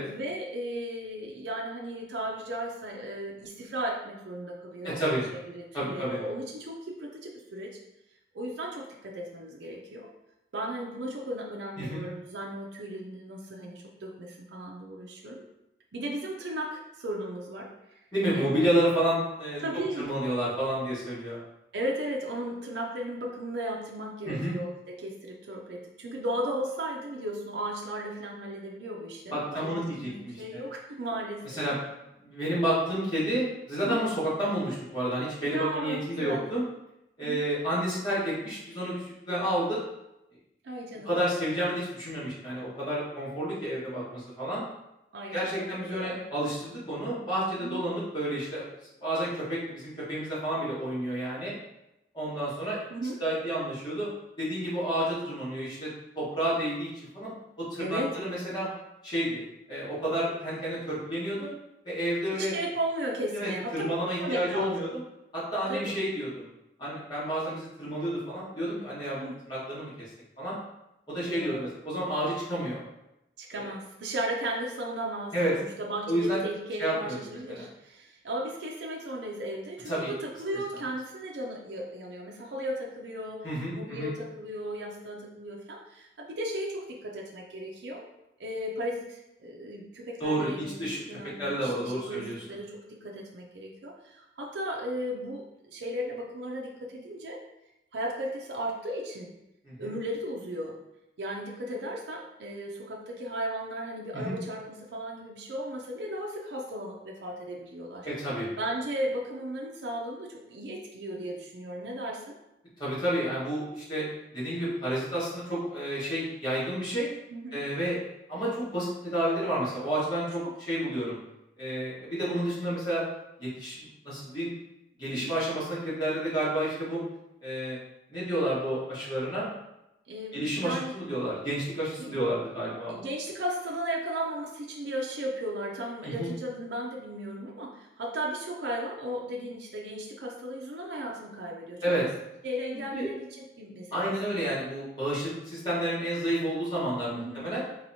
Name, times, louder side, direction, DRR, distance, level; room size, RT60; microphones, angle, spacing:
voice 1, 0.0-7.7 8.3-10.1 10.5-15.4 15.9-17.7 18.3-18.5 19.6-20.1 21.7-31.6 33.8-34.1 35.4-36.5 37.2-37.5 40.6-41.1 45.1-46.2 47.6-47.9 52.9-53.2 57.8-58.1 62.3-63.9 64.2-64.9 65.7-66.0 69.2-69.4 71.2-71.7 73.4-83.5 83.7-88.0 88.4-97.4 97.9-99.3 99.8-100.7 101.2-108.1 108.6-112.4 117.3-117.7 120.4-120.5 125.1-125.3 130.1-130.9 132.0-132.2 132.9-142.1 142.4-144.1 144.4-144.5 147.1-147.4, right 1 dB, 80° right, -1 dB, 0.5 m, -36 dB
voice 2, 4.8-5.2 5.7-6.2 11.8-12.0 18.1-21.4 24.2-24.6 29.3-30.6 31.4-31.8 32.2-36.6 37.2-39.8 41.0-44.6 45.3-48.7 49.0-51.5 52.1-52.8 53.2-54.1 54.4-55.9 56.1-58.7 59.0-59.4 59.7-61.5 61.8-62.6 63.3-65.0 65.3-66.5 66.8-69.9 70.4-70.6 71.1-72.8 73.5-73.6 75.3-75.5 76.1-76.4 76.8-77.2 77.5-77.7 79.8-80.1 83.4-84.1 90.2-92.6 99.6-99.9 104.1-104.3 108.0-108.5 112.8-114.1 114.3-117.1 117.5-118.0 118.3-121.2 121.6-123.0 123.4-124.5 125.0-127.0 127.4-127.8 128.1-129.5 130.3-133.0 136.0-136.3 141.8-142.0 142.9-143.1 143.9-147.6, right 1 dB, 25° left, -9 dB, 1.5 m, -30 dB
3.9 x 2.9 x 2.7 m, 0.90 s
head